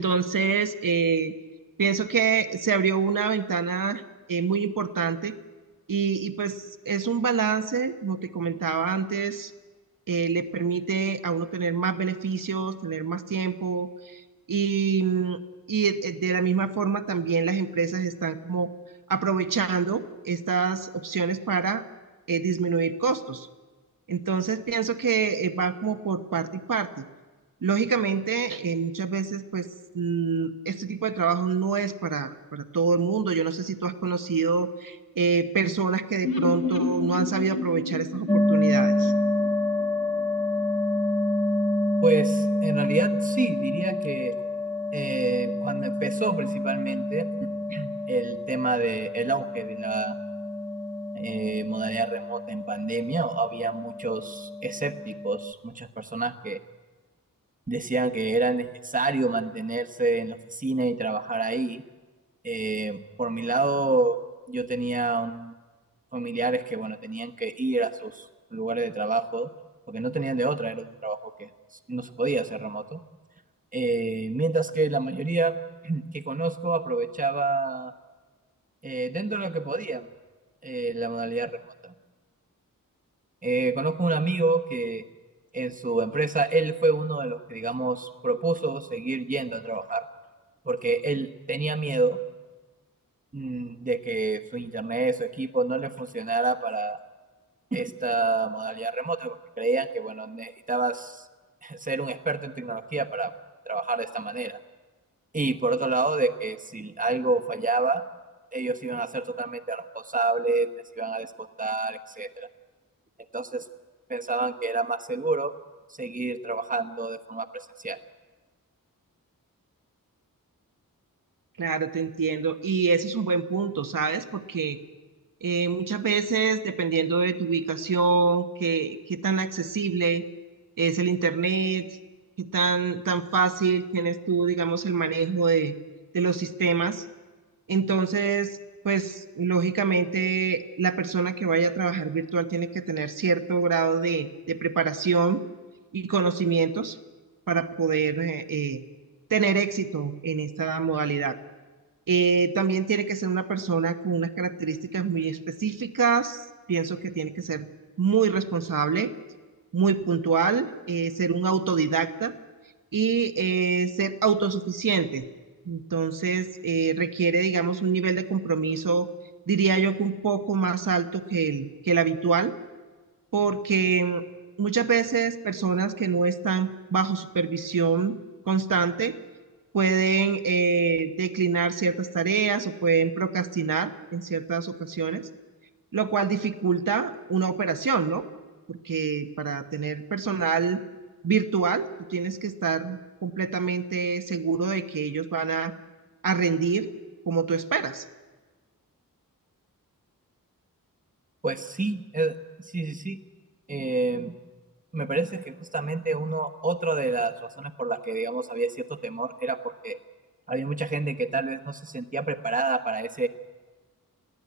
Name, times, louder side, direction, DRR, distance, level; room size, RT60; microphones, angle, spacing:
voice 1, 0.0-1.3 1.8-4.0 4.3-5.3 5.9-9.5 10.1-14.2 14.5-15.4 15.7-18.7 19.1-21.8 22.3-23.5 24.1-27.0 27.6-29.7 29.9-39.1 121.6-124.8 125.4-130.2 130.8-131.9 132.4-135.7 136.1-137.0 137.7-138.6 138.8-145.4 145.9-147.0 147.5-148.8 149.3-151.4 152.1-157.7 158.0-159.1 159.7-162.3 162.9-165.2 165.6-169.1 169.5-172.5 173.3-174.3 174.6-178.2 178.5-179.2 179.7-185.3 185.9-188.3 188.7-190.8 191.2-195.7 196.2-196.9 197.3-198.0, right 5 dB, 65° right, 9 dB, 1.1 m, -25 dB
sound 1, 36.2-40.1 40.4-40.5 40.8-40.9, left 4 dB, 80° left, 2.9 m, -30 dB
sound 2, 38.3-55.5, left 1 dB, 10° left, 0.9 m, -28 dB
voice 2, 42.0-44.4 44.9-47.3 47.7-50.1 51.1-56.6 57.7-61.8 62.4-64.2 64.5-65.5 66.1-69.5 69.9-71.5 71.9-73.0 73.7-75.5 75.8-77.9 78.8-80.1 80.6-81.5 81.8-81.9 83.4-85.0 85.5-90.1 90.6-92.2 93.3-97.0 97.7-101.3 101.6-103.3 103.7-104.6 105.3-108.0 108.5-110.7 111.0-112.5 113.3-113.6 114.1-115.6 116.0-118.0 201.4-202.3 202.6-203.2 203.7-204.3 204.9-210.0 210.5-213.3, right 3 dB, 25° right, 7 dB, 1.1 m, -28 dB
21.5 x 15.0 x 9.5 m, 1.3 s
wide cardioid pair, 100°, 35 cm